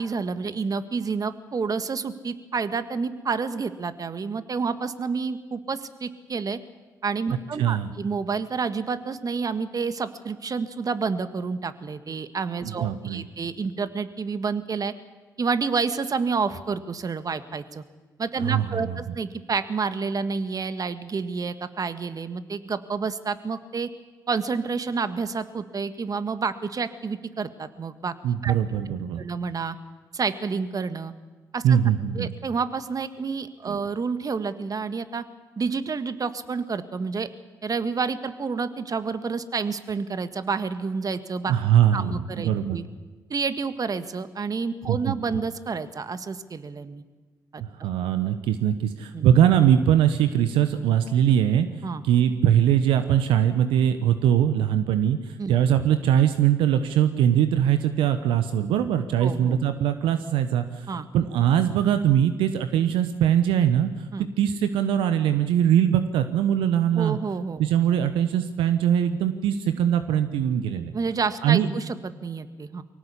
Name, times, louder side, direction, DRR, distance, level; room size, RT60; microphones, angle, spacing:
voice 1, 0.0-6.6 7.0-14.9 15.4-17.8 18.2-23.9 24.3-28.1 28.4-28.5 29.2-29.8 30.1-31.1 31.5-31.8 32.1-35.2 35.6-37.3 37.6-41.5 41.9-42.8 43.3-47.0 47.5-47.6 49.1-49.3 51.8-52.0 55.4-55.6 59.2-59.6 60.9-61.1 64.1-64.3 66.9-67.6 70.9-72.8, right 5 dB, 45° right, 11 dB, 1.7 m, -29 dB
voice 2, 7.6-7.9 12.8-13.2 18.4-18.9 28.2-29.2 31.6-32.3 33.7-33.8 41.5-42.8 44.9-45.1 47.6-51.7 52.0-60.9 61.1-64.1 64.4-67.2 67.6-70.9 71.4-71.7, right 10 dB, 75° right, 10 dB, 1.1 m, -21 dB
24.0 x 17.5 x 8.5 m, 1.3 s
hypercardioid pair, 45°, 9 cm